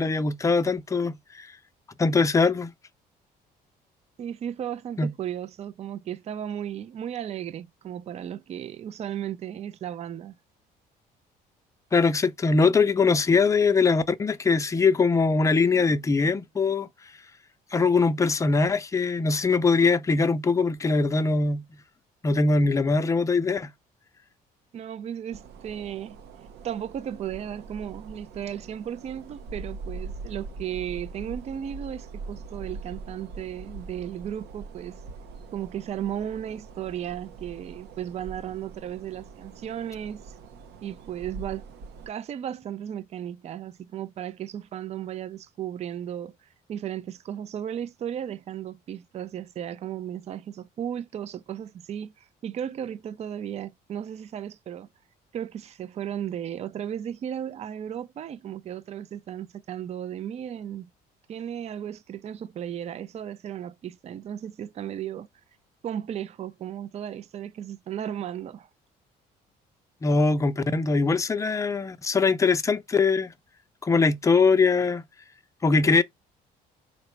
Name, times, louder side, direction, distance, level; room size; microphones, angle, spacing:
voice 1, 0.0-1.5 2.0-2.7 5.0-5.1 11.9-16.9 17.7-21.6 22.2-23.7 70.0-73.3 73.8-75.0 75.6-76.0, left 4 dB, 20° left, 0.5 m, -22 dB
voice 2, 4.2-10.3 24.7-26.2 26.6-35.0 35.5-40.3 40.8-41.6 42.1-46.4 46.7-54.9 55.3-60.9 61.3-65.3 65.8-68.7, right 10 dB, 40° right, 0.4 m, -35 dB
sound 1, 25.3-42.1, right 4 dB, 80° right, 0.7 m, -42 dB
3.9 x 2.2 x 4.4 m
cardioid pair, 110°, 17 cm